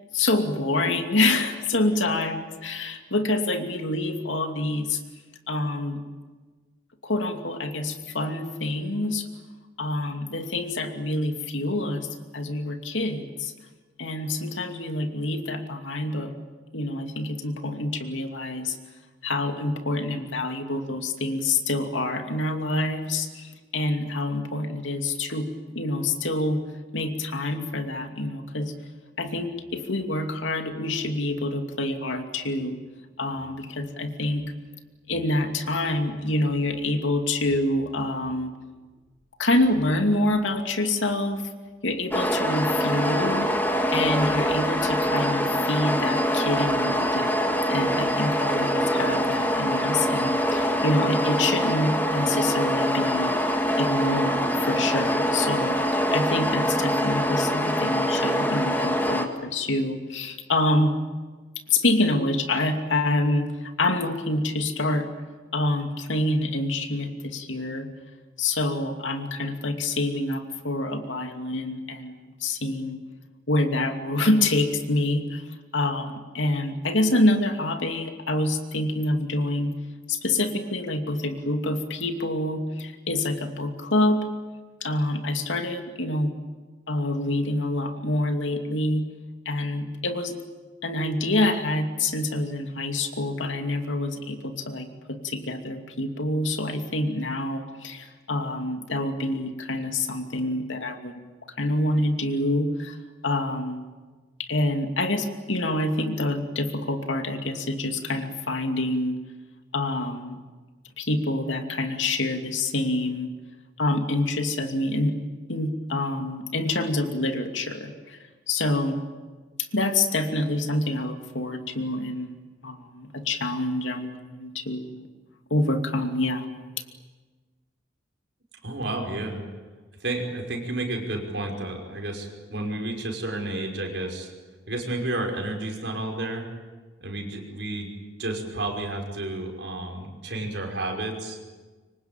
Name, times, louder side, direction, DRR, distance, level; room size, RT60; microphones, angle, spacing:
voice 1, 0.1-5.0 5.5-6.0 7.0-9.3 9.8-12.1 12.3-13.5 14.0-16.3 16.7-18.8 19.2-26.6 26.9-28.7 29.2-32.8 33.2-34.5 35.1-38.5 39.4-41.4 41.8-43.5 43.9-53.3 53.8-55.8 56.1-60.9 61.7-65.1 65.5-67.9 68.4-73.0 73.5-75.4 75.7-79.8 80.1-84.3 84.8-86.3 86.9-89.1 89.4-90.4 90.8-101.2 101.6-103.0 103.2-103.8 104.4-109.2 109.7-110.4 111.0-113.3 113.8-115.2 115.5-118.2 118.5-119.0 119.6-122.4 122.6-125.1 125.5-126.5, left 2 dB, 85° left, 5 dB, 2.6 m, -26 dB
sound 1, 42.1-59.3, equal, 10° left, 2.0 m, -24 dB
voice 2, 128.6-129.5 130.0-134.3 134.7-136.5 137.0-137.9 138.2-141.4, right 2 dB, 70° right, 1 dB, 5.5 m, -31 dB
26.0 x 24.0 x 9.1 m, 1.3 s
head